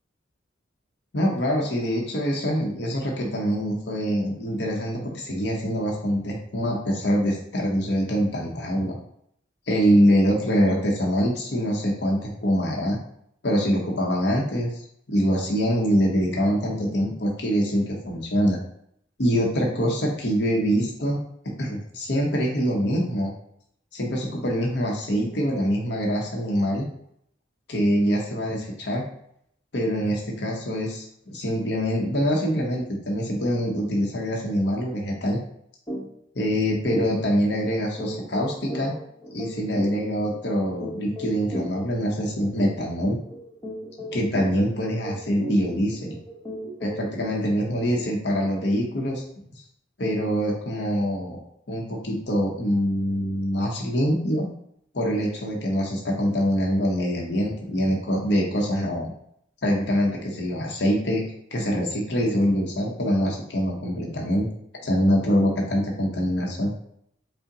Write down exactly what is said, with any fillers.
No, claro, sí, de hecho eso, eso es lo que también fue interesante porque seguía siendo bastante espuma a pesar de estar disuelto en tanta agua. El del otro, el artesanal, sí no sé cuánta espuma hará, pero si lo ocupaban antes y lo hacían y le dedicaban tanto tiempo, pues quiere decir que funciona. Y otra cosa que yo he visto, siempre es lo mismo, siempre se ocupa el mismo aceite o la misma grasa animal que ya se va a desechar, pero en este caso es simplemente, bueno, no simplemente, también se puede utilizar grasa animal o vegetal, eh, pero también le agrega sosa cáustica y si le agrega otro líquido inflamable, no sé si es metanol, que también puedes hacer biodiesel. Es prácticamente el mismo diésel para los vehículos, pero es como un poquito mm, más limpio por el hecho de que no se está contaminando el medio ambiente, viene co- de cosas no, prácticamente que se lleva aceite que se recicla y se vuelve a usar, pero no se quema completamente, o sea, no provoca tanta contaminación.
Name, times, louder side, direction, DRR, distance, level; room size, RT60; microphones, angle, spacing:
voice 1, 1.1-9.0 9.7-13.0 13.4-14.8 15.1-18.6 19.2-21.2 21.6-23.3 23.9-26.8 27.7-29.0 29.7-35.4 36.4-38.9 39.3-43.2 44.1-46.2 46.8-49.2 50.0-51.4 51.7-54.5 54.9-59.1 59.6-61.2 61.5-64.5 64.8-66.7, equal, 60° left, -1 dB, 0.8 m, -24 dB
sound 1, 35.9-36.1 36.4-36.5 36.9-47.2, right 1 dB, 20° left, 1.0 m, -36 dB
5.3 x 2.1 x 3.8 m, 0.71 s
head